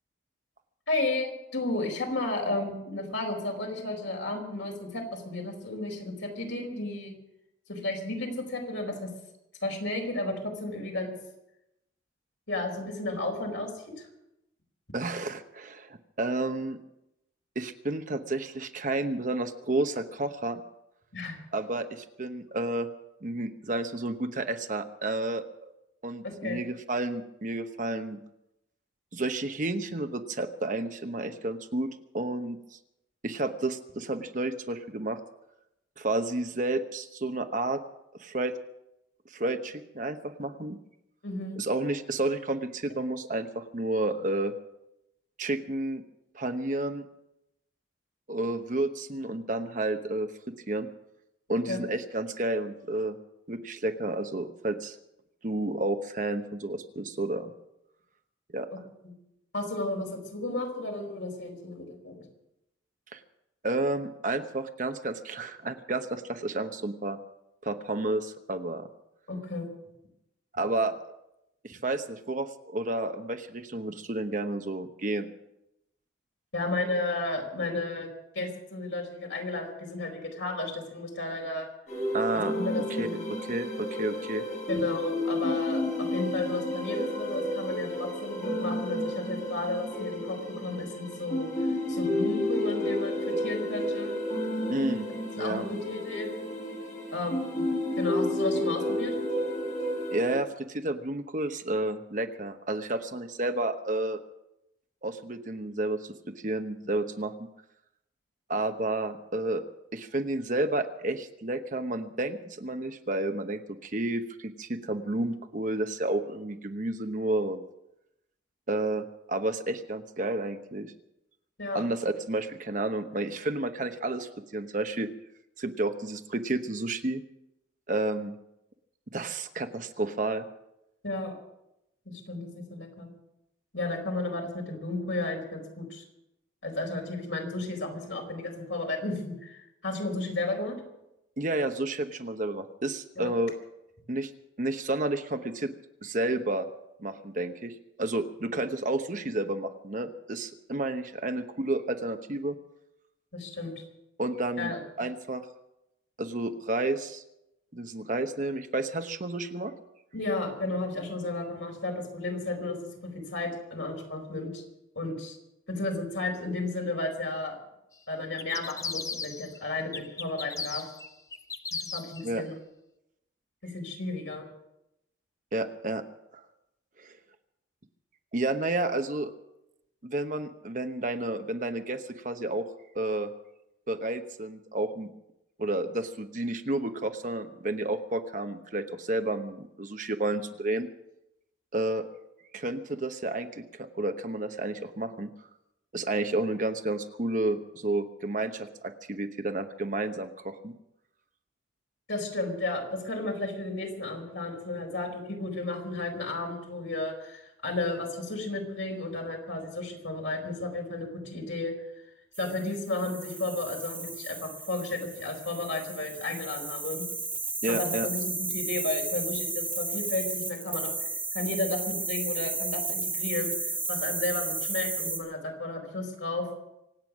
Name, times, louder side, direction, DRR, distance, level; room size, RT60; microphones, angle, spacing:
voice 1, 0.9-7.1 7.7-9.1 9.6-11.1 12.5-13.7 14.0-14.1 21.1-21.4 26.2-26.6 41.2-41.6 51.7-51.8 58.7-59.1 59.5-62.2 69.3-69.7 76.5-78.1 78.3-81.7 82.3-83.3 84.7-94.2 95.4-96.3 97.1-97.7 98.0-99.2 121.6-121.8 131.0-131.3 132.0-133.1 133.7-136.0 136.6-140.8 143.2-143.3 153.3-153.7 154.6-154.8 160.1-162.8 163.0-164.6 164.9-165.4 165.7-167.6 168.1-170.9 171.9-172.6 173.6-174.5 202.1-211.7 212.4-217.0 217.7-226.5, left 2 dB, 80° left, 2 dB, 4.6 m, -33 dB
voice 2, 14.9-16.8 17.5-20.6 21.5-22.9 23.2-25.7 26.0-28.2 29.1-31.9 32.1-32.6 33.2-35.2 36.0-37.8 38.2-38.5 39.3-40.8 41.6-44.5 45.4-46.0 46.3-47.1 48.3-50.3 50.7-50.9 51.5-53.2 53.5-55.0 55.4-57.5 58.5-58.7 63.1-63.2 63.6-67.2 67.6-68.9 70.5-71.1 71.6-75.3 82.1-83.1 83.5-84.4 94.7-95.1 95.4-95.6 100.1-104.2 105.0-107.3 108.5-109.6 109.9-117.6 118.7-120.9 121.7-125.1 125.6-127.2 127.9-128.3 129.1-130.4 141.4-143.5 144.1-144.3 144.6-145.7 146.0-146.7 147.0-152.6 154.2-154.7 155.0-155.4 156.2-157.2 157.7-159.7 172.2-172.4 175.5-176.0 176.3-176.4 177.0-177.1 178.3-179.3 180.0-182.7 182.9-183.3 183.9-185.1 185.6-190.9 191.7-192.1 192.5-195.3 195.9-200.7 217.6-218.1, right 2 dB, 40° right, 8 dB, 1.0 m, -31 dB
sound 1, 81.9-100.3, left 1 dB, 40° left, 5.1 m, -31 dB
sound 2, 168.4-169.6 169.9-172.2, left 4 dB, 15° left, 0.6 m, -36 dB
sound 3, 212.3-225.2, right 3 dB, 10° right, 2.7 m, -33 dB
25.0 x 9.0 x 6.2 m, 0.86 s
head